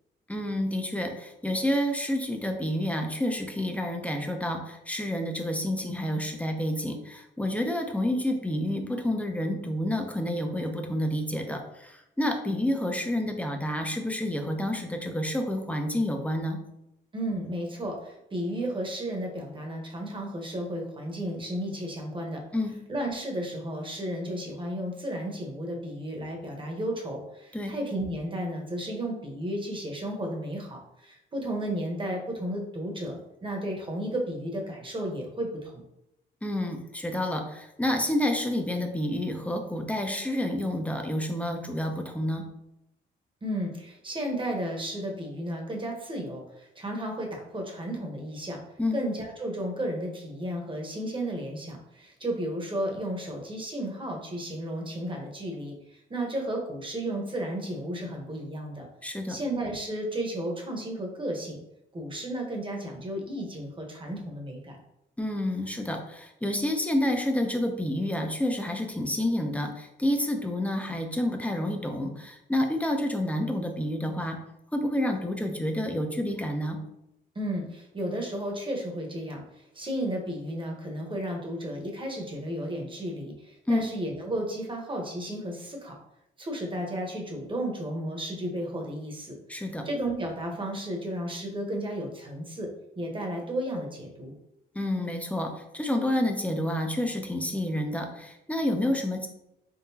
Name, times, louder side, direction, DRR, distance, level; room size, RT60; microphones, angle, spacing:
voice 1, 0.3-16.6 22.5-22.7 27.5-27.7 36.4-42.5 48.8-49.0 59.0-59.4 65.2-74.4 74.7-76.8 83.7-83.9 89.5-89.9 94.7-99.3, left 1 dB, 5° left, 4 dB, 0.6 m, -29 dB
voice 2, 17.1-22.4 22.9-35.7 43.4-48.6 48.9-61.6 61.9-64.8 77.3-86.0 86.4-89.4 89.8-92.7 93.0-94.3, right 1 dB, 25° right, 1 dB, 1.1 m, -33 dB
3.9 x 3.5 x 2.8 m, 0.84 s
cardioid pair, 90°, 20 cm